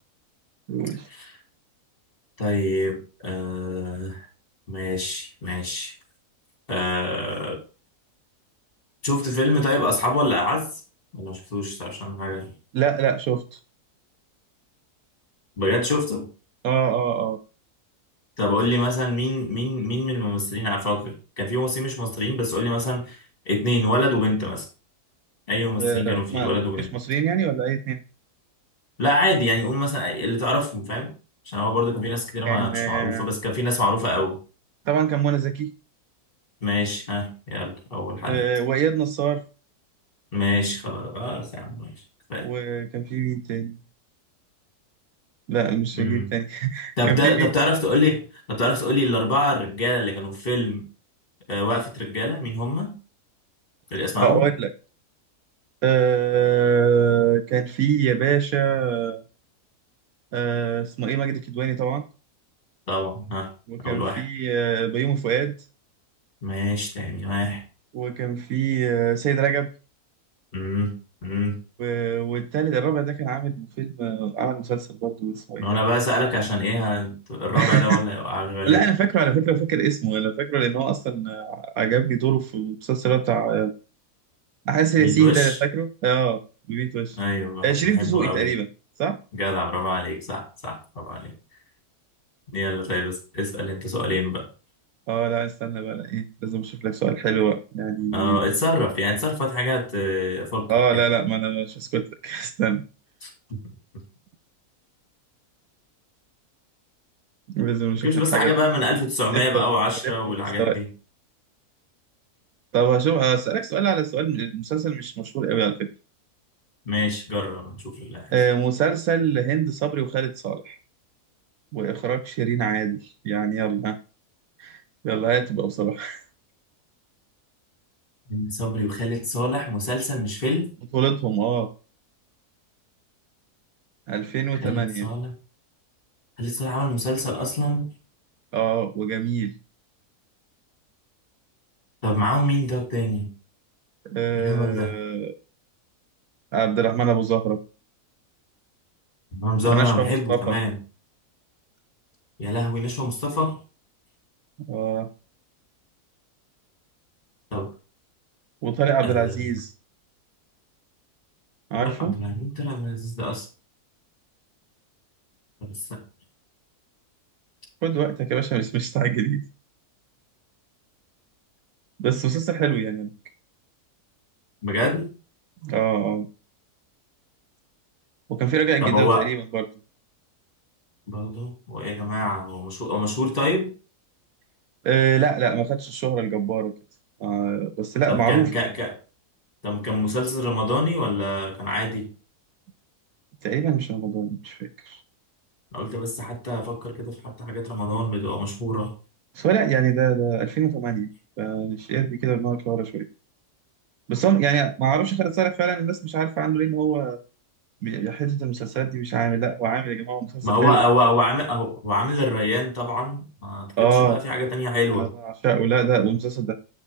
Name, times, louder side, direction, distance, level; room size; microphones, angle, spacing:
voice 1, 0.7-1.1 12.7-13.6 16.6-17.4 25.8-28.0 32.4-33.3 34.9-35.7 38.2-39.4 42.4-43.7 45.5-47.5 54.2-54.7 55.8-59.2 60.3-62.0 63.7-65.5 67.9-69.7 71.8-75.8 77.5-78.0 78.7-83.7 84.7-86.4 86.7-87.2 87.6-88.7 89.0-89.2 95.1-98.4 100.7-102.8 107.5-108.5 109.2-109.7 110.0-110.8 112.7-115.9 118.3-120.8 121.7-124.0 124.6-126.2 130.9-131.7 134.1-135.1 138.5-139.5 144.1-145.3 146.5-147.6 149.6-150.6 154.6-155.1 158.6-159.7 161.7-162.2 167.8-169.4 172.0-173.1 175.6-176.3 178.3-179.7 184.8-186.7 187.2-188.7 193.4-195.0 199.4-201.1 201.4-203.1 204.1-207.2 207.8-210.8 213.8-214.2 214.9-216.5, right 9 dB, 70° right, 1.1 m, -23 dB
voice 2, 2.4-4.2 4.7-5.9 6.7-7.6 9.0-10.7 11.1-12.5 15.6-16.3 18.4-23.2 23.5-24.7 25.5-26.9 29.0-31.1 31.5-34.4 36.6-38.5 40.3-41.9 42.3-42.5 45.9-46.3 47.0-50.8 51.5-52.9 53.9-54.5 62.9-63.5 63.8-64.2 66.4-67.6 70.5-70.9 71.2-71.6 75.6-78.8 85.0-85.6 87.2-87.7 87.9-88.5 89.3-91.3 92.5-94.4 98.1-101.0 103.2-103.6 108.0-110.9 116.9-118.3 128.3-130.7 134.5-135.3 136.4-137.9 142.0-143.3 144.4-144.9 149.3-150.8 152.4-153.5 157.5-157.7 159.0-159.4 161.7-163.5 165.6-166.0 174.6-175.1 178.8-179.3 181.1-183.7 188.1-188.9 189.6-192.1 195.7-198.9 210.4-213.7 214.0-215.1, left 1 dB, 35° left, 2.6 m, -25 dB
8.3 x 6.6 x 3.5 m
omnidirectional pair, 1.7 m